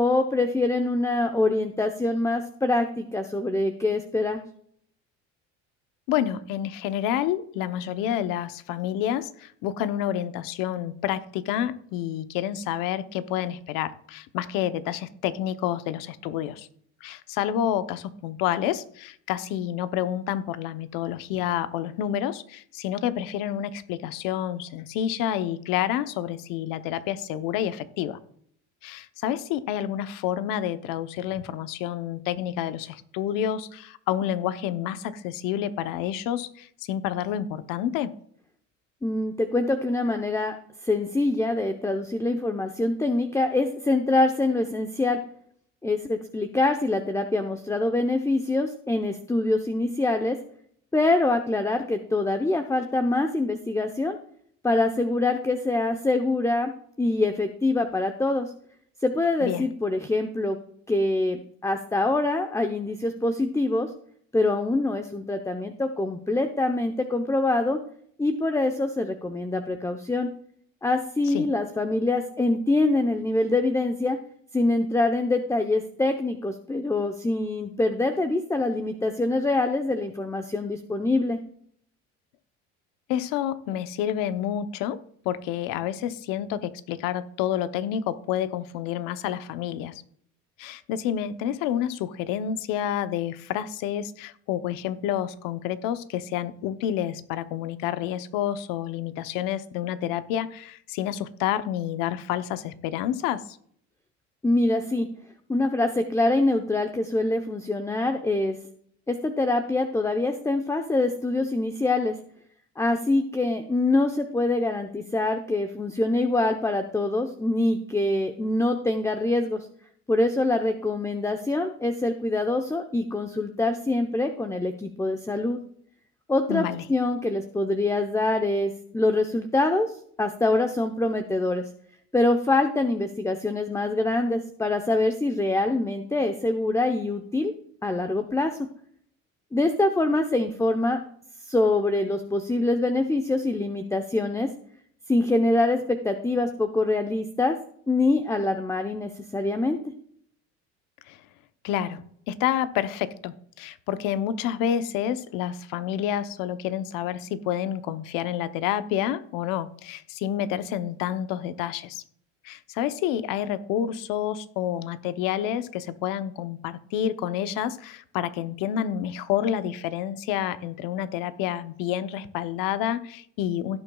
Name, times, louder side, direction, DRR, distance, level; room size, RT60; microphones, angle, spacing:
voice 1, 0.0-4.5 39.0-40.6 40.8-45.2 45.8-50.4 50.9-54.2 54.6-58.5 59.0-60.6 60.9-63.9 64.3-67.8 68.2-70.3 70.8-74.2 74.5-81.4 104.4-105.1 105.5-108.6 109.1-112.2 112.8-119.7 120.1-125.6 126.3-131.7 132.1-137.5 137.8-138.7 139.5-141.0 141.4-144.5 145.1-147.6 147.9-149.8, left 2 dB, 10° left, 6 dB, 0.8 m, -24 dB
voice 2, 6.1-16.7 17.0-28.2 28.8-38.1 59.4-59.7 71.3-71.5 83.1-85.0 85.2-90.0 90.6-103.4 126.5-126.8 151.1-151.2 151.6-162.0 162.4-173.8, left 10 dB, 70° left, 12 dB, 0.9 m, -29 dB
17.0 x 7.1 x 2.4 m, 0.63 s
supercardioid pair, 85°, 34 cm